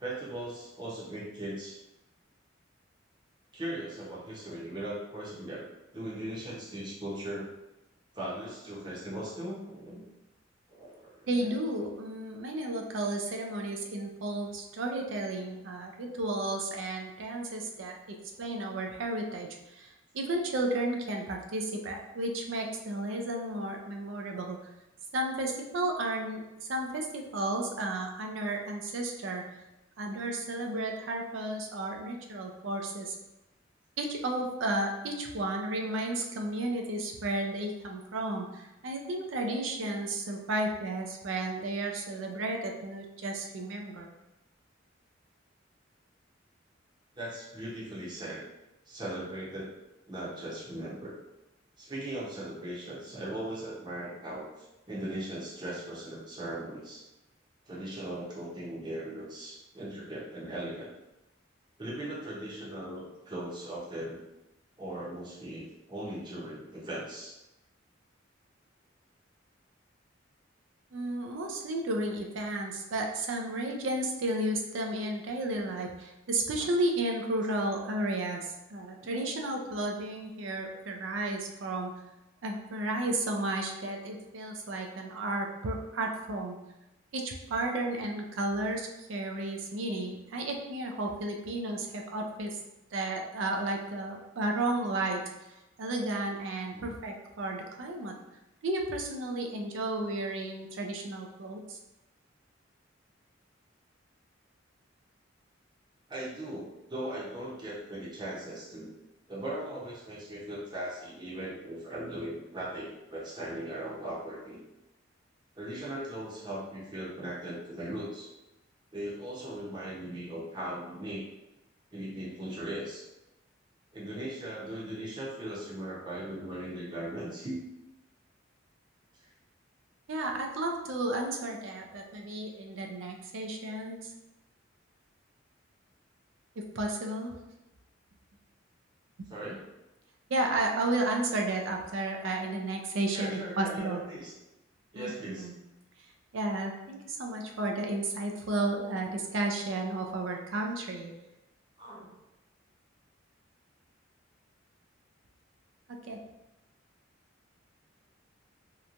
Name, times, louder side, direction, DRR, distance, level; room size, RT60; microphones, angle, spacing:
voice 1, 0.0-1.8 3.5-7.5 8.1-10.0 10.7-11.3 47.2-48.4 48.9-49.7 50.1-51.1 51.8-57.0 57.7-60.9 61.8-64.2 64.8-67.4 76.6-76.7 96.7-96.9 106.1-108.9 109.3-114.6 115.6-118.3 118.9-121.3 121.9-123.0 123.9-127.6 129.2-129.3 139.3-139.6 143.1-144.3 144.9-145.5 151.8-152.1, right 1 dB, 25° right, -6 dB, 0.7 m, -39 dB
voice 2, 11.3-24.6 25.1-26.4 26.7-29.4 30.0-33.2 34.0-44.1 70.9-81.9 82.4-86.6 87.1-92.6 92.9-95.2 95.8-98.1 98.6-101.8 130.1-134.1 136.6-137.3 139.2-139.3 140.3-144.0 144.9-145.5 146.3-151.1 156.1-156.2, right 2 dB, 85° right, 2 dB, 0.4 m, -33 dB
2.9 x 2.2 x 2.5 m, 0.96 s
head